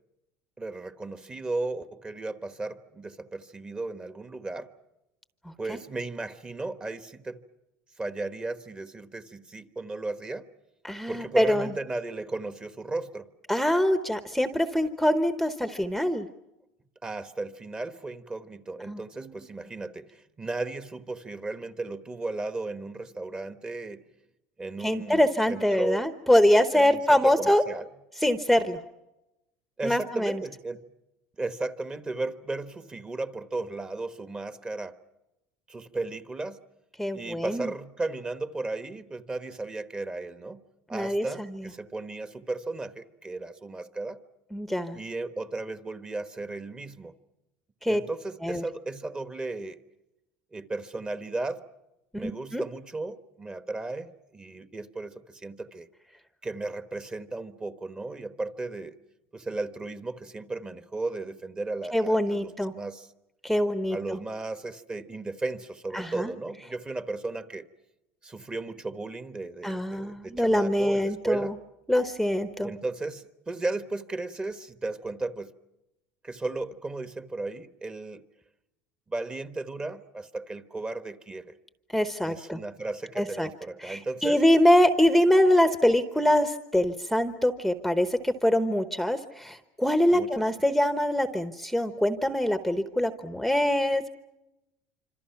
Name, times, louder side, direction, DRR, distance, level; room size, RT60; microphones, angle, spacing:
voice 1, 0.6-4.7 5.6-7.4 8.0-10.5 11.1-13.3 17.0-24.0 24.6-26.0 26.7-27.9 29.8-30.8 31.4-35.0 35.7-36.6 37.1-40.6 40.9-44.2 44.9-47.2 47.8-49.8 50.5-51.6 52.2-55.9 56.4-59.0 59.3-63.1 63.9-67.7 68.2-71.6 72.6-75.5 76.2-78.2 79.1-81.5 82.2-84.4 90.1-90.3, right 2 dB, 15° right, 10 dB, 1.2 m, -35 dB
voice 2, 10.8-11.7 13.5-16.3 18.9-19.3 24.8-27.6 28.2-28.8 29.8-30.3 37.0-37.7 40.9-41.3 44.5-45.0 47.8-48.0 48.4-48.6 52.1-52.6 61.9-62.7 63.4-64.2 65.9-66.3 69.6-71.5 71.9-72.7 81.9-82.6 83.2-83.5 83.8-94.1, left 1 dB, ahead, 9 dB, 1.0 m, -24 dB
26.5 x 26.5 x 5.8 m, 0.94 s
cardioid pair, 125°, 5 cm